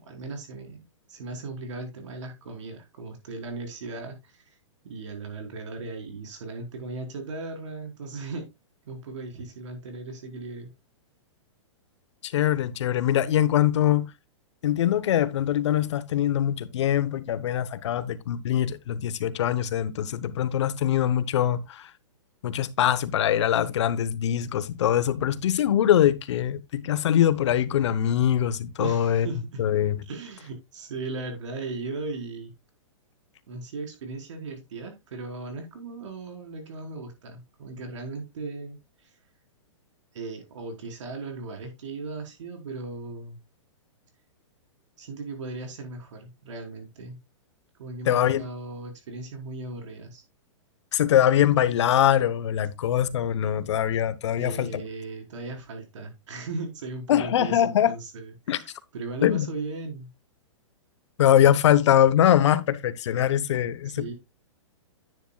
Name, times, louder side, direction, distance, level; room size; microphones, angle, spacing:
voice 1, 0.0-4.6 4.8-8.5 8.9-10.7 28.8-29.6 30.1-32.5 33.5-39.1 40.1-43.4 45.0-47.2 47.8-50.2 54.4-60.1 61.8-61.9 63.8-64.1, right 3 dB, 70° right, 4.5 m, -37 dB
voice 2, 12.2-14.1 14.6-21.9 22.4-29.3 29.6-30.0 48.1-48.4 50.9-54.7 57.1-57.9 58.5-58.6 59.2-59.5 61.2-64.1, left 10 dB, 65° left, 1.0 m, -23 dB
10.0 x 9.5 x 2.3 m
hypercardioid pair, 150°, 16 cm